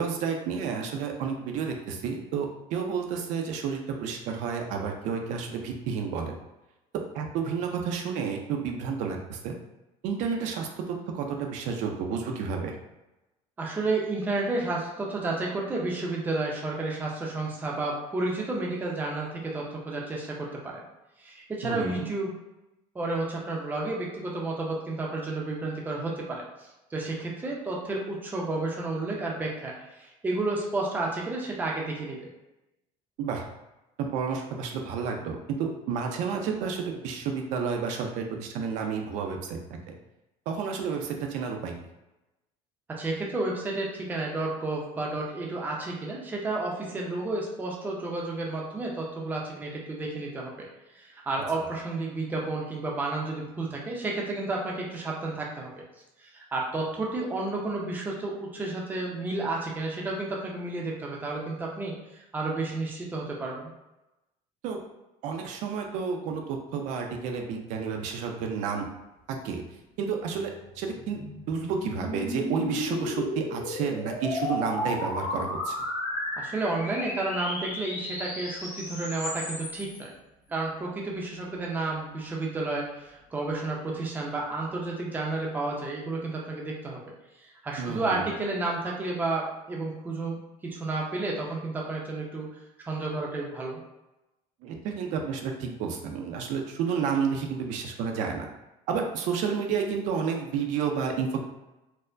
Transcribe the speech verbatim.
Detox diet নিয়ে আসলে অনেক ভিডিও দেখতেছি। তো কেউ বলতেছে যে শরীরটা পরিষ্কার হয়, আবার কেউ একে আসলে ভিত্তিহীন বলে। তো এত ভিন্ন কথা শুনে একটু বিভ্রান্ত লাগতেছে। ইন্টারনেটে স্বাস্থ্য তথ্য কতটা বিশ্বাসযোগ্য বুঝবো কিভাবে? আসলে ইন্টারনেটে স্বাস্থ্য তথ্য যাচাই করতে বিশ্ববিদ্যালয়, সরকারি স্বাস্থ্য সংস্থা বা পরিচিত মেডিকেল জার্নাল থেকে তথ্য খোঁজার চেষ্টা করতে পারেন। এছাড়াও হুম, ইউটিউব, পরে হচ্ছে আপনার ব্লগে ব্যক্তিগত মতামত কিন্তু আপনার জন্য বিভ্রান্তিকর হতে পারে। তো সেক্ষেত্রে তথ্যের উৎস, গবেষণা উল্লেখ আর ব্যাখ্যা এগুলো স্পষ্ট আছে কিনা সেটা আগে দেখে নিবেন। বাহ! আপনার পরামর্শটা আসলে ভালো লাগলো। কিন্তু মাঝে, মাঝে তো আসলে বিশ্ববিদ্যালয় বা সরকারি প্রতিষ্ঠানের নামেই ভুয়া ওয়েবসাইট থাকে। তখন আসলে ওয়েবসাইটটা চেনার উপায় কি? আচ্ছা, এক্ষেত্রে ওয়েবসাইটের ঠিকানায় .gov বা .edu আছে কিনা সেটা অফিসিয়াল লোগো স্পষ্ট যোগাযোগের মাধ্যমে তথ্যগুলো আছে কিনা এটা একটু দেখে নিতে হবে। আর আচ্ছা। অপ্রাসঙ্গিক বিজ্ঞাপন কিংবা বানান যদি ভুল থাকে সেক্ষেত্রে কিন্তু আপনাকে একটু সাবধান থাকতে হবে। আর তথ্যটি অন্য কোনো বিশ্বস্ত উৎসের সাথে মিল আছে কিনা সেটাও কিন্তু আপনাকে মিলিয়ে দেখতে হবে। তাহলে কিন্তু আপনি আরো বেশি নিশ্চিত হতে পারবেন। তো অনেক সময় তো কোনো তথ্য বা আর্টিকেলে বিজ্ঞানী বা বিশেষজ্ঞের নাম থাকে। কিন্তু আসলে সেটা কিন বুঝবো কিভাবে যে ওই বিশেষজ্ঞ সত্যি আছেন নাকি শুধু নামটাই ব্যবহার করা হচ্ছে? আসলে অনলাইনে কারো নাম দেখলেই সেটাকে সত্যি ধরে নেওয়াটা কিন্তু ঠিক নয়। কারণ প্রকৃত বিশেষজ্ঞদের নাম বিশ্ববিদ্যালয়, গবেষণা প্রতিষ্ঠান বা আন্তর্জাতিক জার্নালে পাওয়া যায় এগুলো কিন্তু আপনাকে দেখতে হবে। আর শুধু হুম। আর্টিকেলে নাম থাকলে বা এবং খুঁজো কিছু না পেলে তখন কিন্তু আপনার জন্য একটু সন্দেহ করাটাই ভালো। এটা কিন্তু আপনি আসলে ঠিক বলছেন। আসলে শুধু নাম দেখে কিন্তু বিশ্বাস করা যায় না। আবার সোশ্যাল মিডিয়ায় কিন্তু অনেক ভিডিও বা ইনফো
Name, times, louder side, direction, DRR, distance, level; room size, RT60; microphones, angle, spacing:
voice 1, 0.0-6.4 7.1-9.6 10.0-10.7 11.1-12.7 21.6-22.1 33.2-33.4 34.0-39.9 40.5-41.7 64.6-64.8 65.2-68.9 69.3-69.6 70.0-71.2 71.5-75.8 87.8-88.2 94.6-98.5 98.9-101.4, right 6 dB, 60° right, 2 dB, 0.5 m, -31 dB
voice 2, 13.6-20.8 21.2-22.4 22.9-32.2 42.9-50.6 50.9-55.7 56.2-63.7 76.4-80.1 80.5-87.0 87.4-92.5 92.9-93.8, right 2 dB, 15° right, -2 dB, 0.5 m, -31 dB
sound 1, 70.3-80.0, left 2 dB, 85° left, 1.1 m, -34 dB
4.3 x 2.1 x 2.5 m, 0.96 s
cardioid pair, 155°, 14 cm